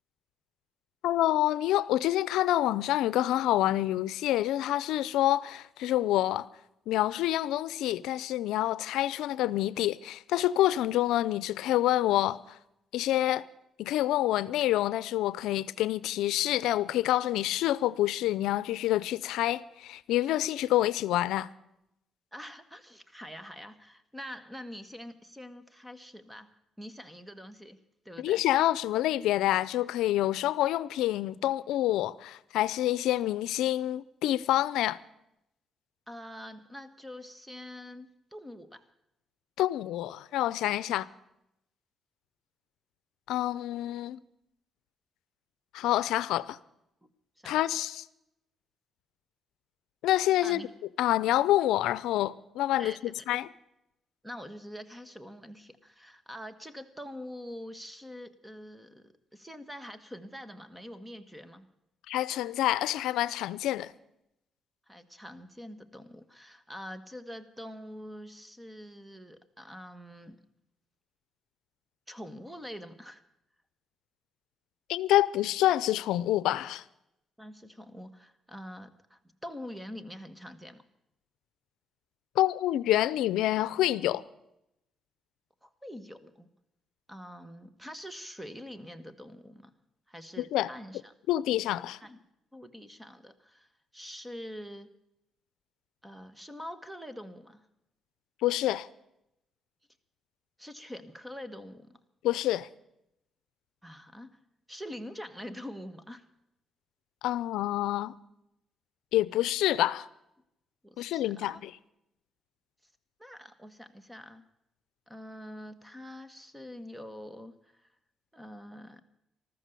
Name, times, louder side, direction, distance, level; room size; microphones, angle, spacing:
voice 1, 1.0-6.5 6.9-12.4 12.9-13.5 13.8-21.5 28.2-35.0 39.6-41.1 43.3-44.2 45.7-46.6 47.4-48.0 50.0-50.6 51.0-53.5 62.1-63.9 74.9-76.8 82.4-84.2 90.4-90.7 91.3-92.0 98.4-98.9 102.2-102.7 107.2-108.1 109.1-110.1 111.0-111.7, left 14 dB, 90° left, 0.5 m, -27 dB
voice 2, 22.3-26.5 26.8-27.8 28.0-28.4 36.1-38.9 40.9-41.0 47.0-47.1 47.4-47.6 50.4-50.7 52.8-53.2 54.2-61.7 64.9-70.4 72.1-73.2 77.4-80.8 85.6-86.5 87.1-89.7 90.1-91.1 92.0-92.2 92.5-94.9 96.0-97.6 100.6-102.0 103.8-104.4 104.7-106.2 110.8-111.6 113.2-114.4 115.1-117.9 118.3-119.0, equal, 5° right, 1.6 m, -45 dB
14.0 x 13.5 x 6.7 m
cardioid pair, 90°, 0 cm